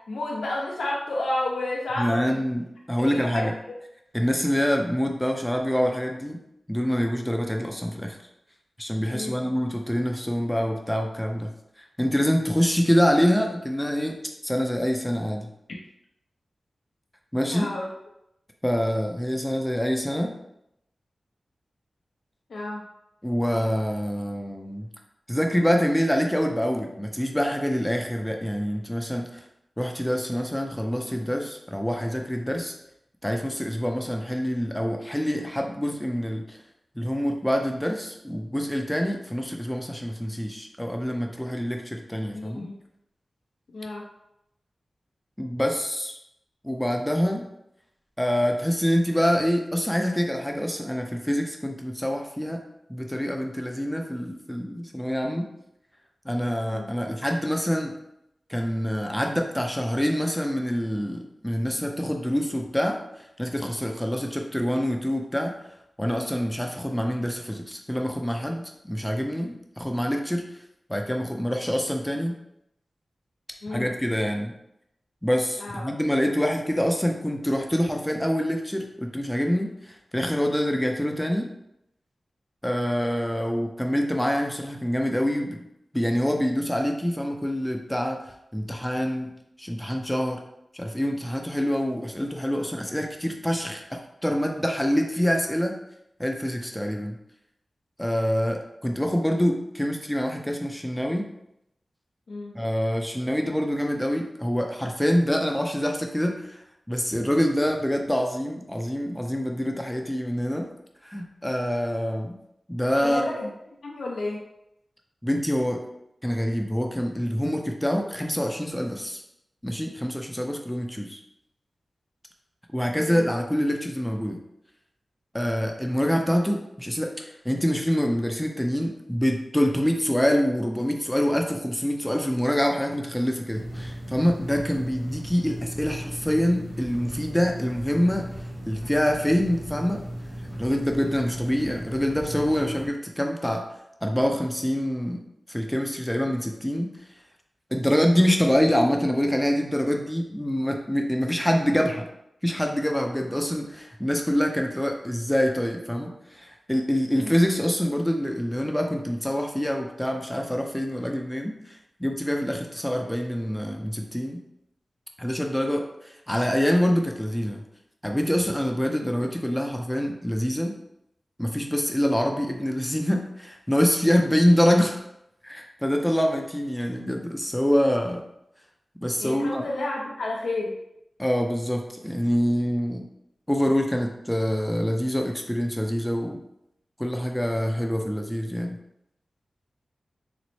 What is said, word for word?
موت بقى ونسعى بتقع وساعات بت... كمان هقول لك على حاجه، الناس اللي هي بتموت بقى وشعرها بيقع والحاجات دي، دول ما بيجيبوش درجات عدل اصلا في الاخر، عشان بيحسوا بقى ان هم متوترين نفسهم بقى وبتاع والكلام ده. انت لازم تخشي كده عليها كأنها ايه، سنه زي اي سنه عادي. ماشي. اه. فهي سنه زي اي سنه. اه. و تذاكري بقى تعملي اللي عليكي اول باول، ما تسيبيش بقى حاجه للاخر بقى. يعني انت مثلا رحتي درس مثلا، خلصتي الدرس، روحي ذاكري الدرس، تعالي في نص الاسبوع مثلا حلي ال- او حلي حب جزء من ال- الهوم ورك بعد الدرس، والجزء التاني في نص الاسبوع مثلا عشان ما تنسيش، او قبل ما تروحي الليكتشر التانية، فاهمة؟ مم. اه. بس. وبعدها آه تحس ان انت بقى ايه، اصلا عايزه احكي لك على حاجه. اصلا انا في الفيزيكس كنت بتسوح فيها بطريقه بنت لذينه في ال- في الثانويه عامه. انا انا لحد مثلا كان عدى بتاع شهرين مثلا من ال... من الناس اللي بتاخد دروس وبتاع، الناس كانت خلص- خلصت شابتر واحد و اتنين وبتاع، وانا اصلا مش عارف اخد مع مين درس فيزيكس. كل ما اخد مع حد مش عاجبني اخد معاه ليكتشر، بعد كده ما اخد- ما اروحش اصلا تاني، مم. حاجات كده يعني. بس اه. لحد ما لقيت واحد كده اصلا كنت رحت له حرفيا اول ليكتشر قلت مش عاجبني، في الاخر هو ده اللي رجعت له تاني. آه وكملت معاه، يعني بصراحة كان جامد قوي. ب- يعني هو بيدوس عليكي، فاهم؟ كل بتاع امتحان، مش امتحان شهر مش عارف ايه، وامتحاناته حلوة واسئلته حلوة، اصلا اسئلة كتير فشخ. اكتر مادة حليت فيها اسئلة هي الفيزيكس تقريبا. آه كنت باخد برضو كيمستري مع واحد كده اسمه الشناوي. مم. آه الشناوي ده برضو جامد قوي. هو حرفيا ده انا ما اعرفش ازاي احسن كده، بس الراجل ده بجد عظيم عظيم عظيم، بديله تحياتي من هنا. آه ده ده جابك يعني ولا ايه؟ بنتي، هو كان غريب. هو كان الهوم ورك بتاعه خمسة وعشرين سؤال بس، ماشي، خمسة وعشرين سؤال بس كلهم تشوز، وهكذا مم. على كل الليكتشرز الموجوده. آه المراجعه بتاعته مش اسئله، يعني انت مش في المدرسين التانيين ب تلتمية سؤال و400 سؤال و1500 سؤال في المراجعه وحاجات متخلفه كده، فاهمه؟ ده كان بيديكي الاسئله حرفيا المفيده المهمه اللي فيها فهم، فاهمه؟ الراجل ده بجد انا مش طبيعي. الراجل ده بسببه انا مش عارف جبت كام، بتاع اربعة وخمسين في الكيمستري تقريبا من ستين. الدرجات دي مش طبيعيه عامه، انا بقول لك عليها دي الدرجات دي ما ما فيش حد جابها، مفيش حد جابها بجد اصلا. الناس كلها كانت اللي هو ازاي طيب، فاهم؟ ال- ال- مم. الفيزيكس اصلا برضو اللي اللي انا بقى كنت متسوح فيها وبتاع، مش عارف اروح فين ولا اجي منين، جبت فيها في الاخر تسعة واربعين من من ستين، حداشر درجه. على ايام برضو كانت لذيذه. حبيتي اصلا انا بجد درجاتي كلها حرفيا لذيذه، مفيش بس الا العربي ابن اللذينه ناقص فيه اربعين درجه. فده طلع ميتيني يعني بجد. بس هو بس يعني الحمد هو لله عدت على خير. اه بالظبط يعني. اوفرول كانت آه، لذيذة، واكسبيرينس لذيذة، وكل حاجة حلوة في اللذيذ يعني.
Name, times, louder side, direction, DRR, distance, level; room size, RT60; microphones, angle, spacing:
voice 1, 0.1-2.4 3.0-3.8 9.1-9.5 17.5-17.9 22.5-22.8 42.3-42.7 43.7-44.1 56.7-56.9 73.6-73.9 75.6-75.9 102.3-102.5 113.0-113.5 113.8-114.4 122.9-123.2 157.1-157.3 179.2-180.7, left 2 dB, 90° left, -2 dB, 0.4 m, -31 dB
voice 2, 2.0-3.5 4.1-6.4 6.7-8.2 8.8-11.5 12.0-14.2 14.4-15.5 17.3-17.7 18.6-20.4 23.2-24.9 25.3-29.4 29.8-32.7 33.2-36.6 37.0-42.7 45.4-46.2 46.6-47.4 48.2-52.6 52.9-55.5 56.3-57.9 58.5-63.0 63.4-65.5 66.0-70.4 70.9-72.4 73.7-74.5 75.2-81.5 82.6-85.6 85.9-88.2 88.5-89.3 89.6-90.4 90.7-95.8 96.2-97.2 98.0-101.3 102.5-106.6 106.9-110.7 111.0-112.3 112.7-113.3 115.2-115.8 116.2-119.2 119.6-121.2 122.7-124.4 125.3-138.3 138.7-140.0 140.6-143.6 144.0-145.2 145.5-146.9 147.7-152.1 152.4-164.4 165.2-167.6 168.0-170.8 171.4-175.0 175.4-178.2 179.0-179.6 181.2-183.0 183.5-186.4 187.0-188.8, equal, 5° left, 2 dB, 0.4 m, -25 dB
sound 1, 133.5-142.9, right 1 dB, 55° right, 1.5 m, -36 dB
4.0 x 2.0 x 3.0 m, 0.81 s
wide cardioid pair, 65°, 0 cm